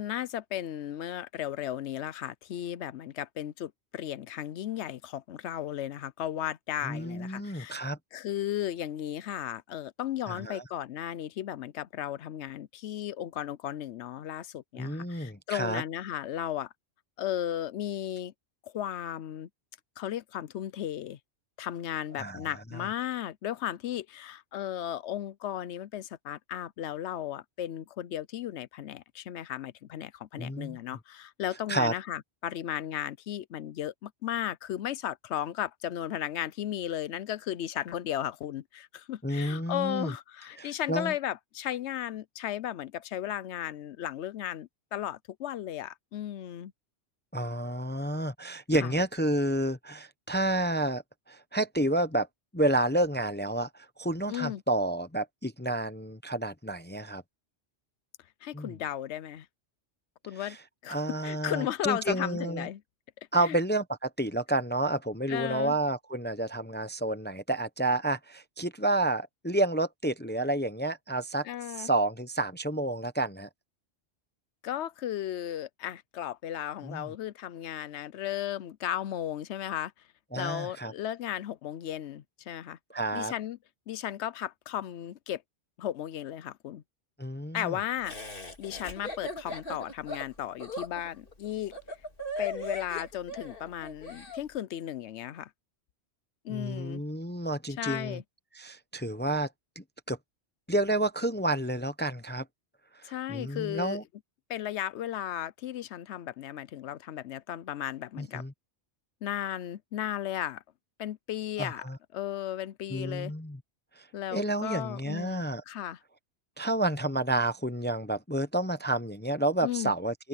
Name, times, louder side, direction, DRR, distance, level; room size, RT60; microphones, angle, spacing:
voice 1, 0.0-7.8 8.1-16.7 17.2-18.3 18.6-19.5 20.0-21.2 21.6-46.7 48.7-48.9 54.3-54.6 58.4-59.5 60.3-60.6 60.8-62.8 63.4-63.6 65.3-65.8 71.4-71.9 74.6-79.9 80.4-82.8 83.1-83.6 83.9-85.4 85.8-86.8 87.5-88.2 88.6-91.8 92.4-95.5 96.4-97.0 97.8-98.2 103.0-104.0 104.5-108.4 109.2-110.6 111.0-111.8 112.1-113.3 114.1-116.0 119.6-119.9, left 11 dB, 75° left, 0.9 m, -35 dB
voice 2, 6.8-8.0 10.3-10.6 14.8-15.8 22.2-22.5 30.4-30.8 31.7-31.9 39.2-40.1 40.6-41.1 47.3-51.0 51.3-52.3 52.5-57.2 58.5-58.7 60.4-60.6 60.9-62.7 63.3-71.5 71.8-73.5 76.8-77.1 80.3-80.9 82.9-83.3 87.2-87.7 96.5-98.2 98.6-99.5 99.8-100.2 100.7-102.5 103.0-104.0 108.2-108.5 111.6-112.0 112.9-113.6 114.0-115.6 116.6-120.1, right 1 dB, 10° left, 0.7 m, -30 dB
Laughter, 88.0-94.4, left 1 dB, 50° left, 2.7 m, -39 dB
open air
omnidirectional pair, 1.2 m